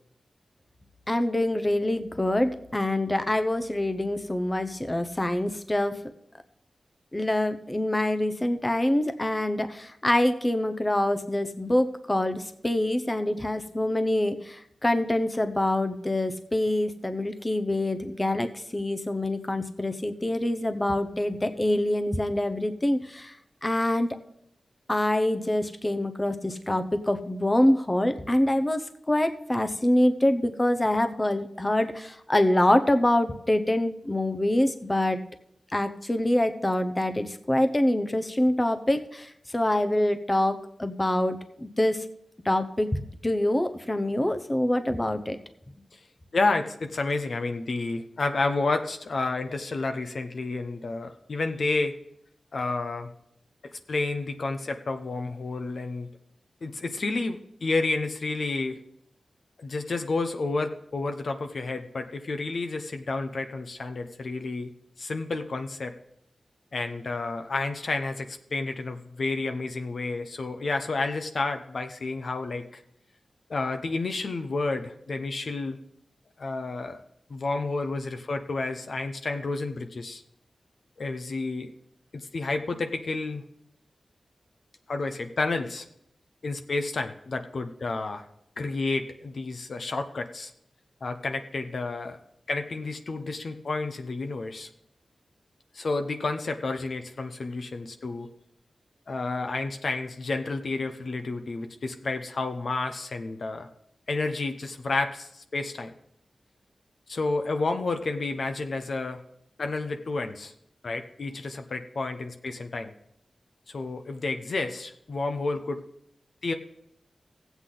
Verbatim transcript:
I'm doing really good, and I was reading so much uh, science stuff lo- in my recent times, and I came across this book called Space, and it has so many contents about the space, the Milky Way, the galaxy, so many conspiracy theories about it, the aliens, and everything. And I just came across this topic of wormhole, and I was quite fascinated because I have heard, heard a lot about it in movies, but actually I thought that it's quite an interesting topic. So I will talk about this topic to you from you. So what about it? Yeah, it's it's amazing. I mean, the I've I've watched uh, Interstellar recently, and uh, even they uh, explain the concept of wormhole, and it's it's really eerie, and it's really just just goes over over the top of your head. But if you really just sit down and try to understand it, it's a really simple concept, and uh, Einstein has explained it in a very amazing way. So yeah, so I'll just start by saying how like uh, the initial word, the initial uh, wormhole was referred to as Einstein-Rosen bridges. It was the it's the hypothetical, how do I say, tunnels in space-time that could uh, create these uh, shortcuts uh, connected uh, connecting these two distinct points in the universe. So the concept originates from solutions to uh, Einstein's general theory of relativity, which describes how mass and uh, energy just wraps space-time. So a wormhole can be imagined as a tunnel with two ends, right? Each at a separate point in space and time. So if they exist, wormhole could the-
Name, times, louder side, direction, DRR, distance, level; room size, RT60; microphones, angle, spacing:
voice 1, 1.1-6.0 7.1-23.3 23.6-24.2 24.9-35.2 35.7-42.0 42.4-45.4, left 1 dB, 20° left, 8 dB, 0.8 m, -25 dB
voice 2, 46.3-51.9 52.5-53.1 53.6-56.1 56.6-58.8 59.6-64.7 65.0-65.9 66.7-72.8 73.5-75.8 76.4-77.0 77.3-80.2 81.0-81.7 82.1-83.4 84.9-85.9 86.4-88.3 88.6-90.5 91.0-92.2 92.5-94.7 95.7-98.3 99.1-103.7 104.1-105.9 107.1-109.2 109.6-110.5 110.8-112.9 113.7-115.8 116.4-116.5, left 3 dB, 65° left, 6 dB, 0.8 m, -30 dB
15.0 x 8.1 x 3.9 m, 0.74 s
wide cardioid pair, 70°, 0 cm